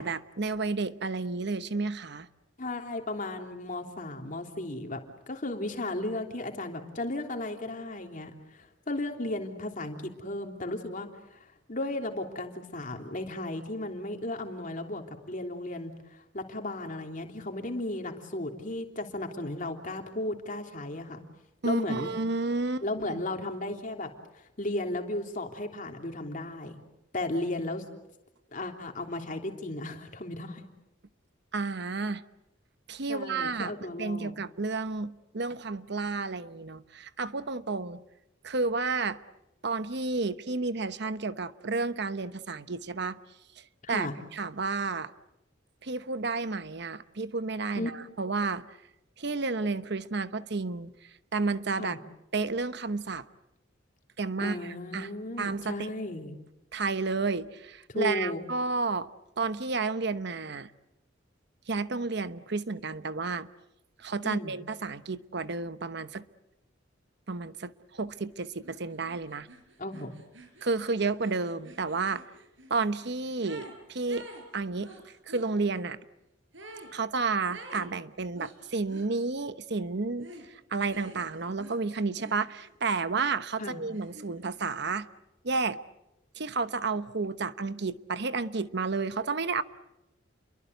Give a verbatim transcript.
แบบในวัยเด็กอะไรอย่างนี้เลยใช่ไหมคะใช่ประมาณมสามมสี่แบบก็คือวิชาเลือกที่อาจารย์แบบจะเลือกอะไรก็ได้เงี้ยก็เลือกเรียนภาษาอังกฤษเพิ่มแต่รู้สึกว่าด้วยระบบการศึกษาในไทยที่มันไม่เอื้ออำนวยแล้วบวกกับเรียนโรงเรียนรัฐบาลอะไรเงี้ยที่เขาไม่ได้มีหลักสูตรที่จะสนับสนุนให้เรากล้าพูดกล้าใช้อ่ะค่ะอืเราเหมือนเราเหมือนเราทำได้แค่แบบเรียนแล้วบิวสอบให้ผ่านอะบิวทำได้แต่เรียนแล้วอ่าเอามาใช้ได้จริงอะทำไม่ได้อ่าพี่ใช่ว่าแค่เอาตัวรอมันเป็นเกี่ยวด กับเรื่องเรื่องความกล้าอะไรอย่างนี้เนาะอ่ะพูดตรงๆคือว่าตอนที่พี่มีแพชชั่นเกี่ยวกับเรื่องการเรียนภาษาอังกฤษใช่ปะแต่ค่ะถามว่าพี่พูดได้ไหมอ่ะพี่พูดไม่ได้นะอืมเพราะว่าพี่เรียนโรงเรียนคริสต์มาก็จริงแต่มันจะแบบค่ะเป๊ะเรื่องคำศัพท์แกมอ่มาอ่ะาตามสใช่ เต็ปไทยเลยถูแล้วกก็ตอนที่ย้ายโรงเรียนมาย้ายไปโรงเรียนคริสต์เหมือนกันแต่ว่าเขาจะอืมเน้นภาษาอังกฤษกว่าเดิมประมาณสักประมาณสักหกสิบเจ็ดสิบเปอร์เซ็นต์ได้เลยนะ โอ้โหคือคือเยอะกว่าเดิมแต่ว่าตอนที่พี่เอันนี้คือโรงเรียนอ่ะเขาจะอ่าแบ่งเป็นแบบศิลป์นี้ศิลป์อะไรต่างๆเนาะแล้วก็วิทย์คณิตใช่ปะแต่ว่าเขาจะมีเหมือนค่ะศูนย์ภาษาแยกที่เขาจะเอาครูจากอังกฤษประเทศอังกฤษมาเลยเขาจะไม่ได้เอา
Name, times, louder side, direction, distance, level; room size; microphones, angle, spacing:
voice 1, 0.0-2.3 21.6-22.8 23.1-23.2 31.5-32.2 32.9-33.7 34.0-38.0 38.4-39.2 39.6-43.2 43.6-45.1 45.8-48.7 49.2-50.9 51.3-52.0 52.3-53.3 54.2-55.1 55.4-55.9 56.7-59.1 59.4-60.7 61.7-63.5 64.0-66.2 67.3-69.5 70.6-72.2 72.7-74.3 74.5-76.0 76.9-80.3 80.7-85.1 85.4-85.8 86.3-89.6, right 4 dB, 60° right, 1.0 m, -31 dB
voice 2, 2.6-5.0 5.3-11.1 11.7-15.9 16.3-21.2 21.6-22.1 22.8-24.1 24.6-26.7 27.1-27.8 28.5-30.6 33.1-34.3 43.8-44.1 47.8-47.9 51.8-52.0 54.4-56.4 57.9-58.4 64.2-64.5 69.8-70.1 83.6-83.8, left 1 dB, 45° left, 3.2 m, -35 dB
sound 1, 68.6-68.8 69.1-73.8 74.1-75.5 76.5-76.9 77.5-77.9 78.4-79.1 80.2-80.5 80.9-82.7 83.1-84.5, right 1 dB, 85° right, 4.9 m, -49 dB
30.0 x 23.0 x 8.1 m
head